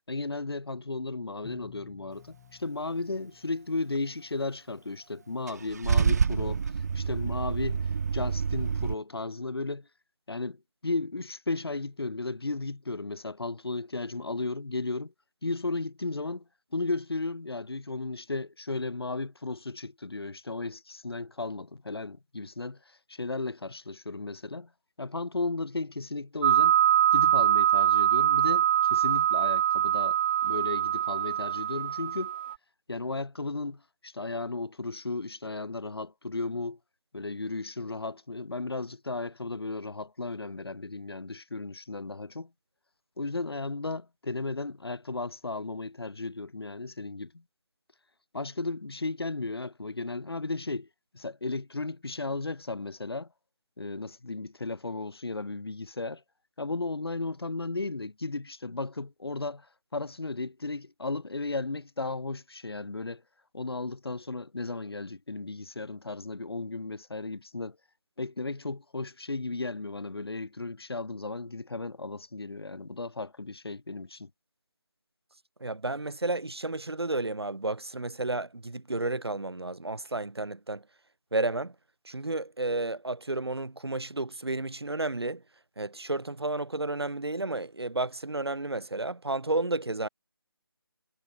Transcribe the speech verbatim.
Ben genelde pantolonlarımı maviden alıyorum bu arada. İşte mavide sürekli böyle değişik şeyler çıkartıyor işte. Mavi, mavi pro, işte mavi Justin Pro tarzında böyle yani bir üç beş ay gitmiyorum ya da bir yıl gitmiyorum mesela pantolon ihtiyacımı alıyorum, geliyorum. Bir yıl sonra gittiğim zaman bunu gösteriyorum. Ya diyor ki onun işte şöyle mavi prosu çıktı diyor. İşte o eskisinden kalmadı falan gibisinden şeylerle karşılaşıyorum mesela. Ya pantolon alırken kesinlikle o yüzden gidip almayı tercih ediyorum. Bir de kesinlikle ayakkabıda böyle gidip almayı tercih ediyorum. Çünkü yani o ayakkabının işte ayağına oturuşu, işte ayağında rahat duruyor mu? Böyle yürüyüşün rahat mı? Ben birazcık daha ayakkabıda böyle rahatlığa önem veren biriyim yani dış görünüşünden daha çok. O yüzden ayağımda denemeden ayakkabı asla almamayı tercih ediyorum yani senin gibi. Başka da bir şey gelmiyor ya aklıma genel. Ha bir de şey mesela elektronik bir şey alacaksan mesela e, nasıl diyeyim bir telefon olsun ya da bir bilgisayar. Ya bunu online ortamdan değil de gidip işte bakıp orada parasını ödeyip direkt alıp eve gelmek daha hoş bir şey yani böyle onu aldıktan sonra ne zaman gelecek benim bilgisayarın tarzında bir on gün vesaire gibisinden beklemek çok hoş bir şey gibi gelmiyor bana böyle elektronik bir şey aldığım zaman gidip hemen alasım geliyor yani bu da farklı bir şey benim için. Ya ben mesela iş çamaşırda da öyleyim abi. Boxer'ı mesela gidip görerek almam lazım. Asla internetten veremem. Çünkü e, atıyorum onun kumaşı dokusu benim için önemli. E, tişörtün falan o kadar önemli değil ama e, boxer'ın önemli mesela. Pantolonu da keza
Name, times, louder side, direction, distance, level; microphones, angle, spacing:
voice 1, 0.1-6.6 6.9-7.8 8.1-9.9 10.3-15.1 15.4-16.4 16.7-24.7 25.0-26.8 27.1-32.3 32.9-36.8 37.1-42.5 43.2-47.4 48.3-50.9 51.1-53.3 53.8-56.2 56.6-59.7 59.9-63.2 63.5-67.8 68.2-74.3, left 3 dB, 75° left, 5.9 m, -35 dB
Bowed string instrument, 1.4-4.2, left 15 dB, 20° left, 5.7 m, -53 dB
Car / Engine starting / Idling, 5.5-8.9, right 6 dB, 40° right, 2.2 m, -27 dB
sound 1, 26.4-32.5, right 11 dB, 25° right, 1.8 m, -24 dB
voice 2, 75.6-80.8 81.3-81.7 82.1-85.4 85.8-90.1, right 2 dB, 90° right, 3.9 m, -32 dB
figure-of-eight pair, 160°, 13 cm